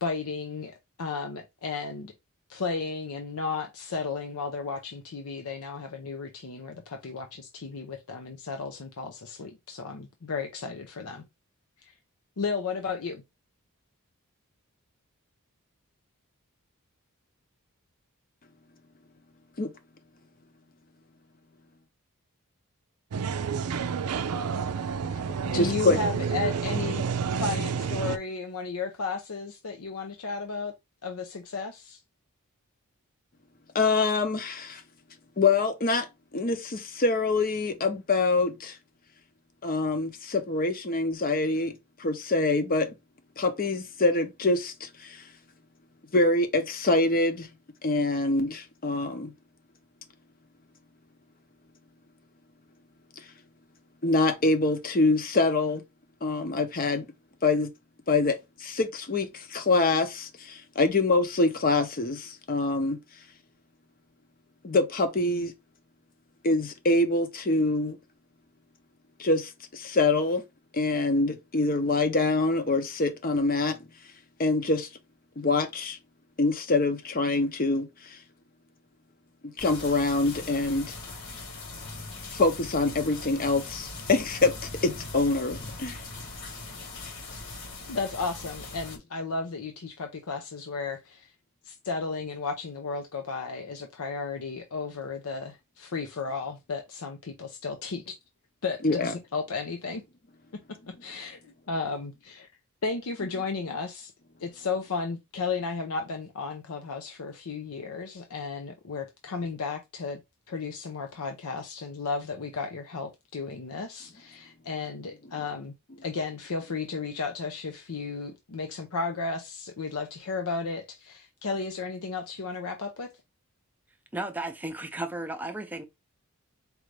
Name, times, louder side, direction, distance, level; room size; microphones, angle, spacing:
voice 1, 0.0-2.1 2.5-11.2 11.8-11.9 12.4-13.2 25.1-25.2 25.5-27.0 27.3-30.8 31.0-32.0 87.9-91.3 91.6-98.1 98.6-100.0 101.0-102.5 102.8-104.1 104.4-110.2 110.5-115.7 116.0-123.1, left 4 dB, 75° left, 0.6 m, -34 dB
sound 1, 23.1-28.2, right 6 dB, 85° right, 0.4 m, -29 dB
voice 2, 25.5-26.0 33.7-34.8 35.4-36.1 36.3-38.8 39.6-42.9 43.4-45.2 46.1-47.5 47.8-49.3 54.0-55.8 56.2-57.1 57.4-57.7 58.1-63.0 64.6-65.5 66.4-68.0 69.2-70.4 70.7-73.8 74.4-74.9 75.4-76.0 76.4-78.2 79.6-80.9 82.3-86.0 98.8-99.1, left 3 dB, 40° left, 0.8 m, -25 dB
sound 2, 79.6-89.0, left 3 dB, 55° left, 1.4 m, -40 dB
voice 3, 124.1-125.8, right 2 dB, 10° right, 0.6 m, -34 dB
4.7 x 2.6 x 3.2 m
head